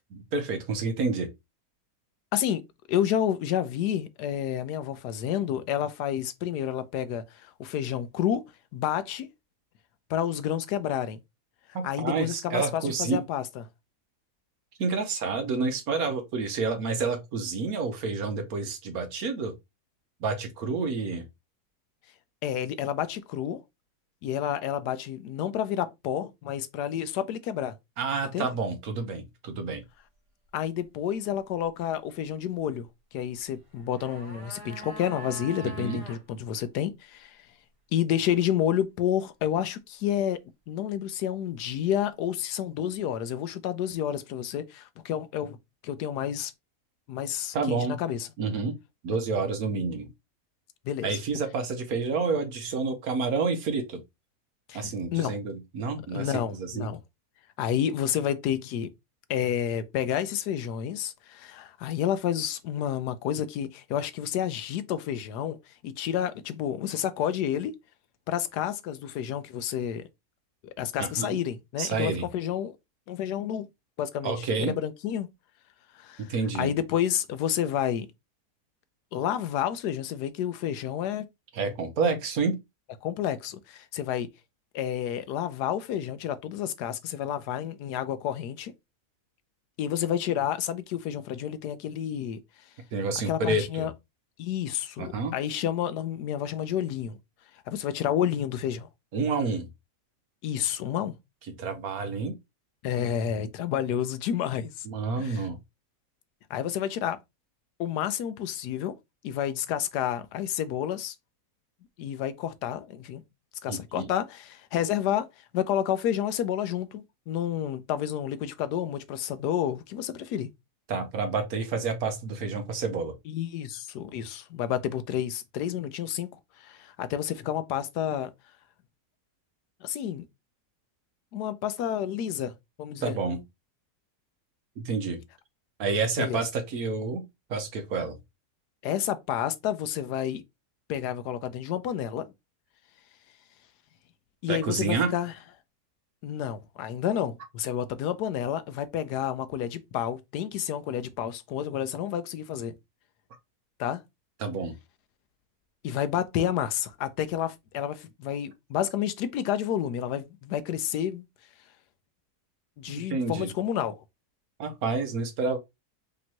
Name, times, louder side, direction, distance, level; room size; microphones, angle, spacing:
voice 1, 0.1-1.3 11.7-13.2 14.8-19.5 20.2-21.2 28.0-29.8 35.6-36.0 47.5-48.0 48.4-48.8 49.0-50.1 51.0-54.0 54.7-56.9 71.0-71.4 71.8-72.3 74.2-74.7 76.2-76.7 81.5-82.6 92.9-93.9 95.0-95.3 99.1-99.7 101.6-102.3 104.8-105.6 113.7-114.1 120.9-123.1 133.0-133.4 134.8-135.2 135.8-137.2 137.5-138.2 144.5-145.1 154.4-154.7 163.1-163.5 164.6-165.6, right 4 dB, 65° right, 1.3 m, -29 dB
voice 2, 2.3-2.6 2.9-8.4 8.7-9.3 10.1-11.2 11.8-13.6 22.4-23.6 24.2-27.7 28.3-28.5 30.5-37.5 37.9-40.4 40.7-45.6 45.8-46.5 47.1-48.3 50.8-51.2 54.7-55.4 56.1-57.0 57.6-58.9 59.3-65.6 65.8-67.7 68.3-70.1 70.6-72.8 73.1-73.7 74.0-75.3 75.9-78.1 79.1-81.2 83.0-84.3 84.7-88.7 89.8-92.4 93.3-93.9 94.4-97.2 97.7-98.9 100.4-101.1 102.8-104.9 105.2-105.5 106.5-107.2 107.8-108.9 109.2-111.1 112.0-113.2 113.6-115.3 115.5-120.5 123.3-126.3 126.6-128.3 129.8-130.3 131.3-132.5 132.8-133.2 136.2-136.4 138.8-140.4 140.9-142.2 144.4-145.3 146.2-152.7 153.8-154.0 155.8-161.2 162.8-164.0, left 10 dB, 85° left, 1.2 m, -30 dB
sound 1, 33.6-36.2 36.5-36.6, right 1 dB, 25° right, 1.1 m, -43 dB
5.2 x 3.0 x 2.8 m
omnidirectional pair, 1.7 m